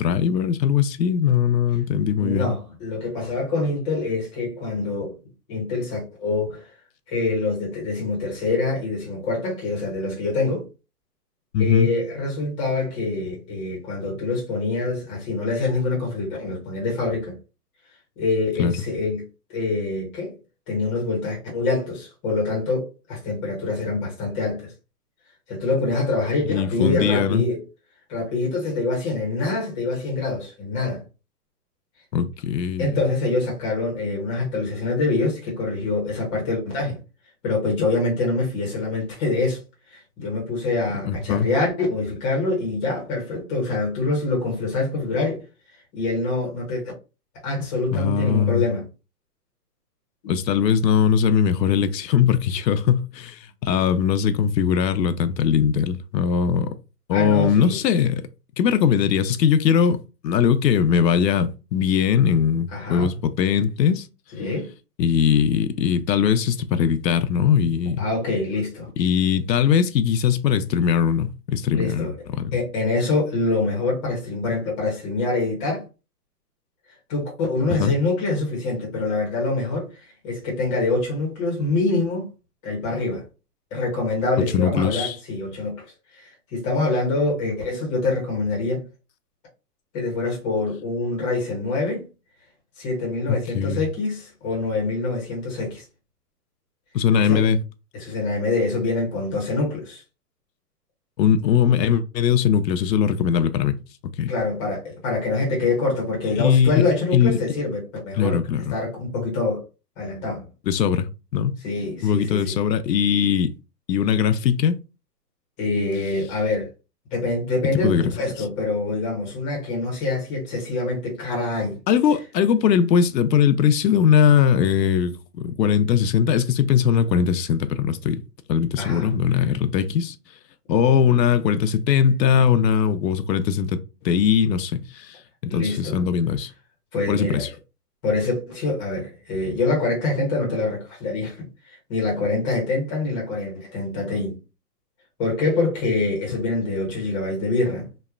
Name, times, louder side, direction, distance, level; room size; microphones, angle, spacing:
voice 1, 0.0-2.5 11.5-11.9 18.6-18.7 26.5-27.4 32.1-32.9 41.1-41.5 47.6-48.7 50.3-56.8 57.1-58.3 58.6-64.1 65.0-68.1 69.0-72.6 77.8-78.0 84.4-85.2 93.3-93.9 96.9-97.6 101.2-103.8 104.0-104.3 106.4-107.4 108.1-108.8 110.7-111.6 112.0-113.5 113.9-114.8 117.8-118.1 121.9-128.2 128.5-130.2 130.7-133.8 134.0-136.5 137.1-137.5, left 8 dB, 85° left, 0.5 m, -20 dB
voice 2, 2.2-5.2 5.5-6.6 7.1-10.7 11.6-17.4 18.2-19.2 19.5-20.4 20.7-24.7 25.5-27.6 28.1-31.0 32.8-37.0 37.4-39.6 39.9-45.4 45.9-46.8 47.4-48.9 50.2-50.3 57.1-57.8 62.7-63.1 64.3-64.7 68.0-68.9 71.7-72.1 72.5-75.8 77.1-79.9 80.2-82.3 82.6-83.2 83.7-85.9 86.1-86.2 86.5-88.8 89.9-92.1 92.8-95.8 97.2-97.5 97.9-100.0 104.3-108.4 108.7-109.6 110.0-110.5 111.6-112.6 115.6-116.7 117.1-121.8 128.8-129.1 135.5-136.0 136.9-137.5 138.0-141.5 141.9-144.4 145.2-147.9, left 3 dB, 15° left, 0.6 m, -25 dB
3.0 x 2.1 x 2.3 m
hypercardioid pair, 145°, 49 cm